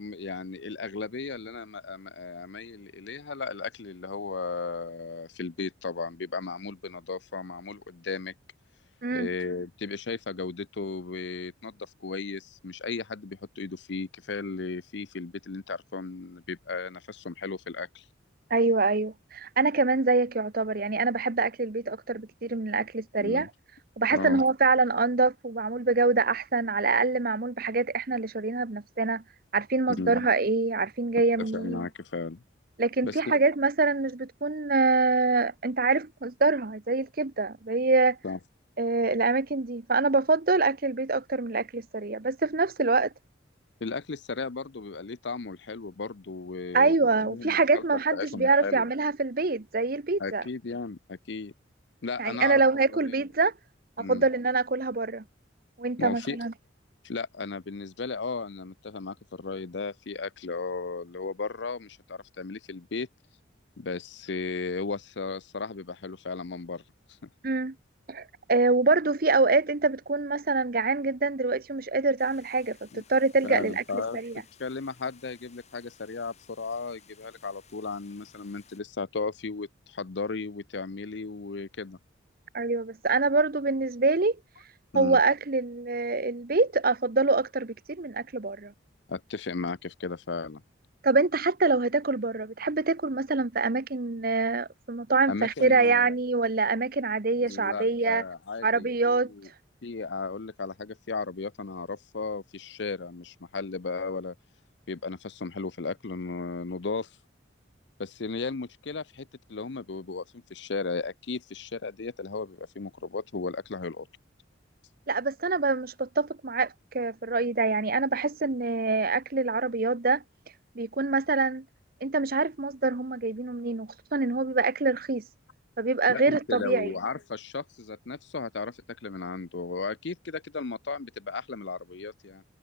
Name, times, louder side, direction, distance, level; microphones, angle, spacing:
voice 1, 0.0-8.3 9.1-18.0 23.2-23.5 24.1-24.4 30.0-30.3 31.4-32.4 33.0-33.3 38.2-38.4 43.8-47.8 48.1-48.9 50.2-51.5 52.0-53.3 54.0-54.3 56.0-56.4 57.0-63.1 63.8-66.8 72.9-73.0 73.4-74.2 74.6-82.0 84.9-85.2 89.1-90.6 95.3-96.1 97.4-99.5 99.8-104.4 104.9-107.1 108.0-114.1 126.1-132.4, left 4 dB, 70° left, 0.7 m, -35 dB
voice 2, 18.5-23.5 24.0-29.2 29.5-31.8 32.8-38.2 38.8-43.1 46.7-50.4 52.2-53.5 54.0-55.2 55.8-56.5 67.4-67.7 68.1-74.3 82.5-84.4 84.9-88.7 91.0-98.2 98.6-99.3 115.1-120.2 120.7-121.6 122.0-125.2 125.8-126.9, right 3 dB, 50° right, 0.9 m, -25 dB
sound 1, 72.2-78.8, left 7 dB, 35° left, 6.5 m, -59 dB
head